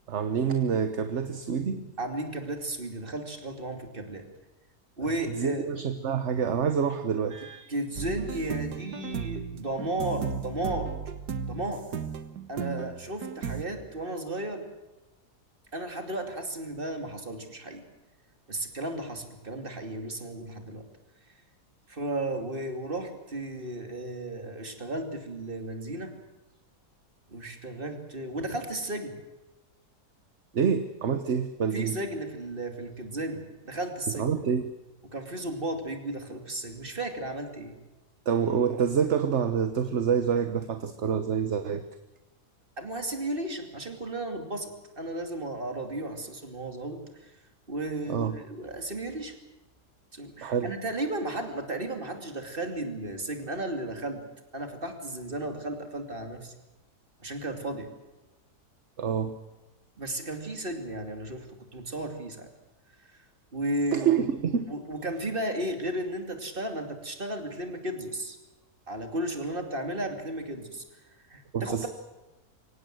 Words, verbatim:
عاملين كابلات السويدي. عاملين كابلات السويدي، دخلت اشتغلت معاهم في الكابلات. كيدزانيا شكلها حاجة، أنا عايز أروح دلوقتي. وكيدزانيا دي دمار دمار دمار. انا شفت حاجات وانا صغير، انا لحد دلوقتي حاسس ان ده ما حصلش، مش حقيقي، بس الكلام ده حصل، الكلام ده حقيقي ولسه موجود لحد دلوقتي. ف و- ورحت آه، اشتغلت في البنزينة، واشتغلت ودخلت السجن. ليه؟ عملت إيه في في بنزين؟ سجن في ال... في الكتزان، دخلت أنت السجن. عملت إيه؟ وكان في ضباط بييجوا يدخلوك السجن، مش فاكر عملت ايه. طب وأنت إزاي تخضع لطفل زي زيك دفع تذكرة زي زيك؟ ما هي سيميوليشن عشان كلنا نتبسط، انا لازم اراضيه واحسسه ان هو ظابط. و آه. سيميوليشن. حلو. انا تقريبا ما حد تقريبا ما حدش دخلني السجن، انا اللي دخلت، انا فتحت الزنزانه ودخلت قفلت على نفسي عشان كانت فاضيه. آه. بس كان في سجن يعني، انا شفته كنت متصور فيه ساعتها. و... و... وكان في بقى ايه غير ان انت تشتغل، ما انت بتشتغل بتلم كيدزوس على كل شغلانه بتعملها، بتلم كيدزوس تاخد بقى. وبتس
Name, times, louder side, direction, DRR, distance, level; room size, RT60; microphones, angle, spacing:
voice 1, 0.1-1.9 5.3-7.7 30.5-32.0 34.1-34.7 38.2-41.8 48.1-48.4 50.4-50.7 59.0-59.3 63.9-64.7 71.5-71.9, right 7 dB, 50° right, 10 dB, 1.2 m, -27 dB
voice 2, 2.0-4.3 5.0-5.7 7.7-10.9 11.5-11.9 12.5-14.7 15.7-17.8 18.5-20.9 21.9-26.1 27.3-29.2 31.7-34.3 35.1-37.8 42.8-47.3 47.7-49.4 50.1-54.2 54.5-56.5 57.2-57.9 60.0-62.5 63.5-64.1 64.7-68.4 68.9-70.8 71.3-71.9, right 1 dB, 35° right, 5 dB, 2.9 m, -34 dB
sound 1, 8.0-13.6, right 6 dB, 85° right, 1.8 m, -35 dB
24.0 x 18.0 x 7.8 m, 1.1 s
omnidirectional pair, 1.7 m